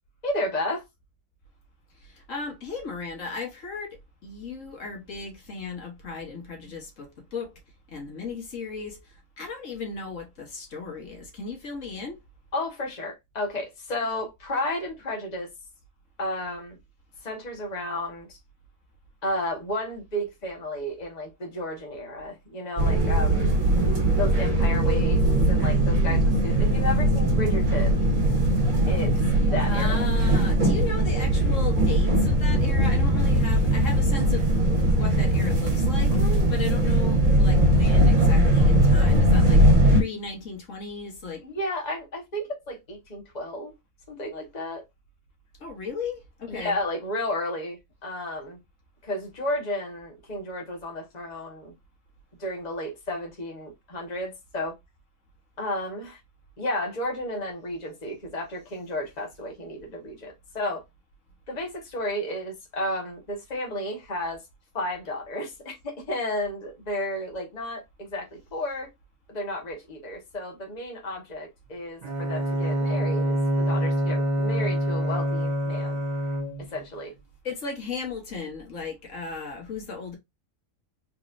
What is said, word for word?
Hey there, Beth. Um, hey, Miranda. I've heard you are a big fan of Pride and Prejudice, both the book and the miniseries. I don't even know what the story is. Can you fill me in? Oh, for sure. Okay, so Pride and Prejudice um, centers around uh, one big family in like the Georgian era. You know, like um, those empire waists and like those guys with suits. If you've ever seen Bridgerton, it's that era. Uh, do you know the actual dates of that era? I don't really have. I have a sense of what that era looks like, but I don't know like when exactly in time. Is that like pre nineteen twenties? Like yeah, I I think it's like eighteen twelve, something like that. Oh really? Okay. Yeah, like real early. Um, because Georgian King George was on the throne during the late seventeen hundreds. So, um, yeah, Georgian and then Regency. Because after King George passed away, he needed a regent. So, the basic story is um, this family has five daughters, and they're like not exactly poor, but they're not rich either. So the main object is for them to get married, is for the daughters to get married to a wealthy man, essentially. It's like Hamilton, like uh, who's the old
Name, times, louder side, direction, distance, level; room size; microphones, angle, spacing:
voice 1, 0.2-0.8 12.5-15.5 16.2-16.8 17.2-18.4 19.2-23.5 24.2-25.2 25.5-28.0 28.9-30.0 36.1-36.5 41.4-43.7 44.1-44.8 46.5-48.6 49.0-51.7 52.4-54.7 55.6-56.2 56.6-60.8 61.5-64.4 64.7-68.9 69.3-76.0 76.7-77.1, left 1 dB, 35° left, 1.4 m, -32 dB
voice 2, 2.0-7.5 7.9-12.2 29.7-39.6 39.9-41.4 45.6-46.8 77.4-80.2, left 4 dB, 70° left, 1.7 m, -36 dB
sound 1, 22.8-40.0, right 1 dB, 70° right, 2.0 m, -20 dB
Bowed string instrument, 72.0-76.8, right 1 dB, 30° right, 1.0 m, -26 dB
4.3 x 3.2 x 2.6 m
omnidirectional pair, 1.4 m